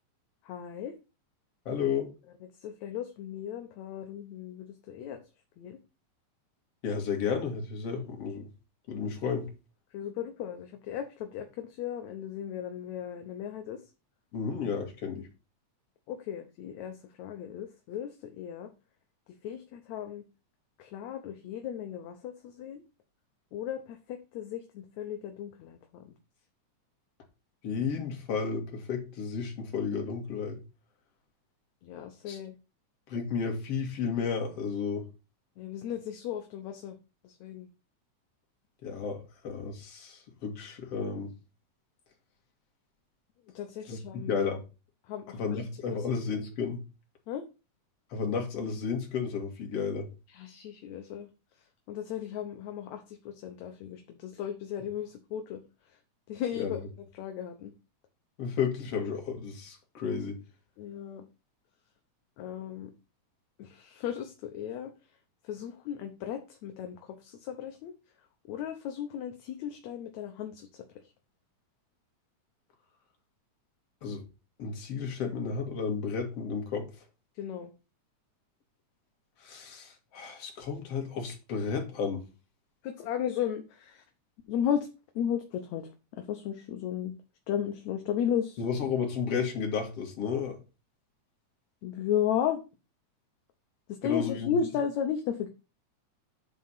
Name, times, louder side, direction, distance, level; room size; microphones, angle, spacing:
voice 1, 0.4-1.0 2.6-5.2 5.6-5.8 9.9-13.8 15.1-15.2 16.1-18.7 19.4-20.2 20.8-22.8 23.5-26.1 31.8-32.5 35.6-37.0 37.2-37.7 43.6-44.3 45.1-45.4 46.0-46.1 47.3-47.5 50.3-51.3 51.9-55.6 56.3-56.8 57.1-57.7 60.8-61.2 62.4-62.9 63.6-64.9 65.4-67.9 68.5-70.9 77.4-77.7 82.8-84.0 84.5-84.9 85.2-85.9 86.2-87.1 87.5-88.6 91.8-92.6 93.9-95.5, left 9 dB, 70° left, 2.1 m, -35 dB
voice 2, 1.7-2.1 6.8-8.5 8.9-9.5 14.3-15.3 27.6-30.6 32.3-32.4 33.1-35.1 38.8-41.3 43.9-44.6 45.4-46.8 48.1-50.1 56.5-56.8 58.4-60.4 74.0-74.3 74.6-76.9 79.4-82.2 88.6-90.6 94.0-94.5, left 6 dB, 55° left, 2.8 m, -32 dB
9.2 x 4.3 x 5.6 m
omnidirectional pair, 3.5 m